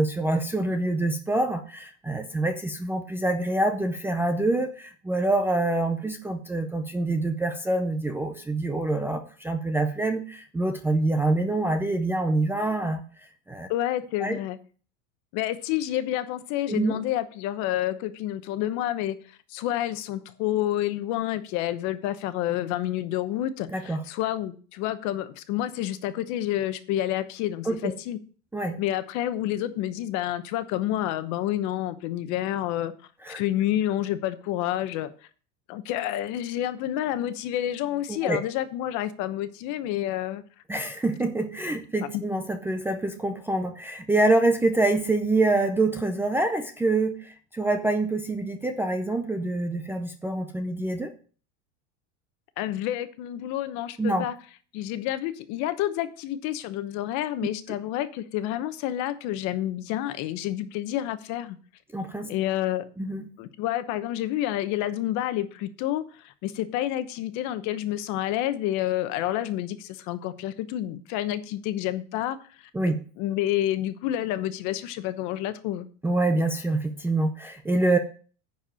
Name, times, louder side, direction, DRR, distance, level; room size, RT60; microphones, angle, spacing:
voice 1, 0.0-13.0 13.5-13.7 14.2-14.4 16.7-16.9 23.7-24.0 27.7-27.9 28.5-28.8 33.2-33.4 38.1-38.4 40.7-51.1 54.0-54.3 61.9-62.3 63.0-63.2 72.7-73.0 76.0-78.0, right 2 dB, 5° right, 7 dB, 0.5 m, -26 dB
voice 2, 13.7-14.6 15.3-28.2 28.8-32.9 33.3-35.1 35.7-40.4 42.1-42.2 52.6-54.3 54.7-61.6 62.3-62.9 63.4-72.4 72.9-75.9, left 13 dB, 50° left, 11 dB, 1.0 m, -29 dB
10.0 x 4.7 x 7.5 m, 0.41 s
supercardioid pair, 150°, 36 cm